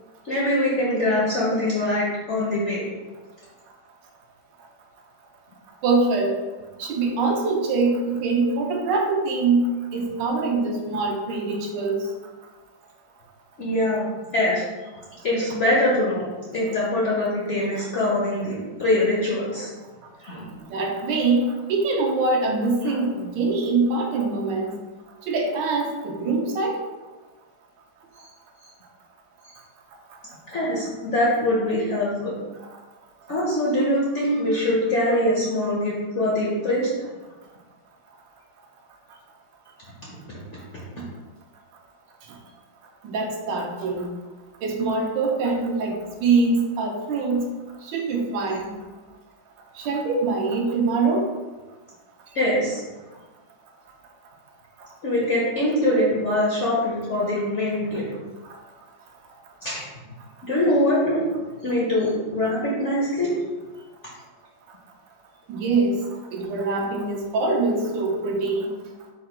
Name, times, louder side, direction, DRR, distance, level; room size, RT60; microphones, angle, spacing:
voice 1, 0.2-2.9 13.6-14.1 14.3-14.6 15.2-16.3 16.5-19.7 20.2-20.5 22.8-22.9 28.6-28.7 29.4-29.6 30.5-32.3 33.3-36.9 40.3-40.4 52.3-52.8 55.0-58.1 59.6-59.8 60.4-61.2 61.6-63.4, left 1 dB, 60° left, -6 dB, 0.7 m, -23 dB
voice 2, 5.8-6.3 6.8-12.0 20.7-24.7 25.3-26.8 41.0-41.1 43.0-44.1 44.6-47.5 47.8-48.7 49.7-51.2 65.5-68.7, right 3 dB, 80° right, 1 dB, 1.3 m, -24 dB
4.7 x 2.2 x 4.2 m, 1.3 s
omnidirectional pair, 2.1 m